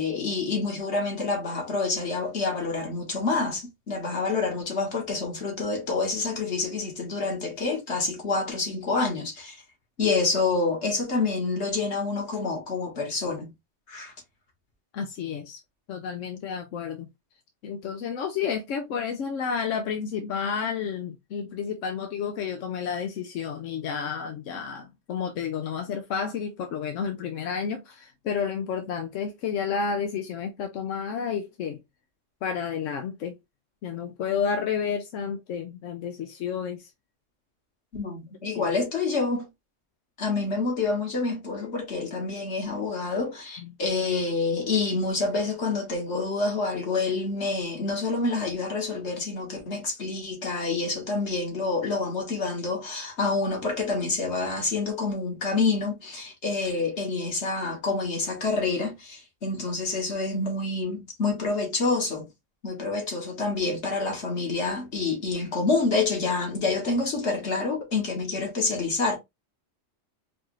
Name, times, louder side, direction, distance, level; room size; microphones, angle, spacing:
voice 1, 0.0-9.6 10.0-13.5 13.9-14.1 37.9-39.5 40.2-62.3 62.6-69.2, left 3 dB, 65° left, 1.8 m, -27 dB
voice 2, 14.9-15.6 15.9-17.1 17.6-31.8 32.4-33.4 33.8-36.9 38.5-38.8 43.6-43.7, left 6 dB, 90° left, 1.0 m, -31 dB
4.8 x 2.4 x 3.0 m
omnidirectional pair, 1.3 m